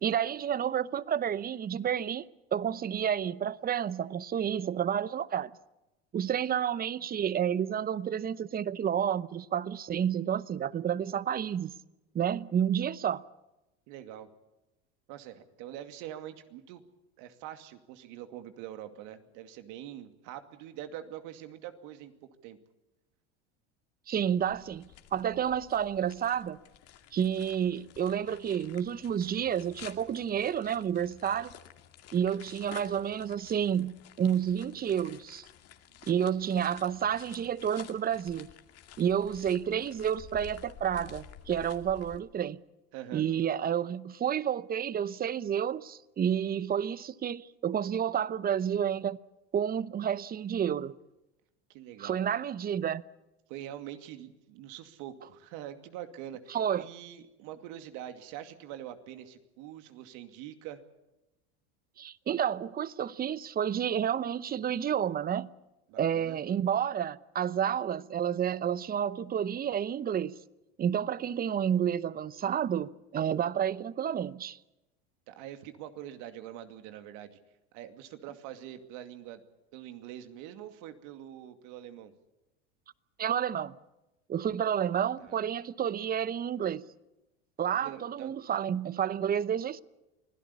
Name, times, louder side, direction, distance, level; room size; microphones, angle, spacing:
voice 1, 0.0-2.2 2.5-5.5 6.1-11.7 12.1-13.2 24.1-26.6 27.1-31.5 32.1-35.5 36.1-38.5 39.0-42.6 43.1-49.2 49.5-50.9 52.0-53.0 56.5-56.9 62.0-65.5 66.0-70.3 70.8-74.6 83.2-83.8 84.3-86.8 87.6-89.8, right 9 dB, 30° right, 0.8 m, -30 dB
voice 2, 13.9-14.3 15.1-16.8 17.2-22.1 22.4-22.6 42.9-43.2 51.7-52.2 53.5-60.8 65.9-66.4 75.3-77.4 77.7-79.4 79.7-82.1 85.2-85.4 87.8-88.3, right 11 dB, 65° right, 2.4 m, -44 dB
sound 1, 24.4-42.2, left 10 dB, 50° left, 2.3 m, -52 dB
25.0 x 16.5 x 8.4 m
supercardioid pair, 100°, 33 cm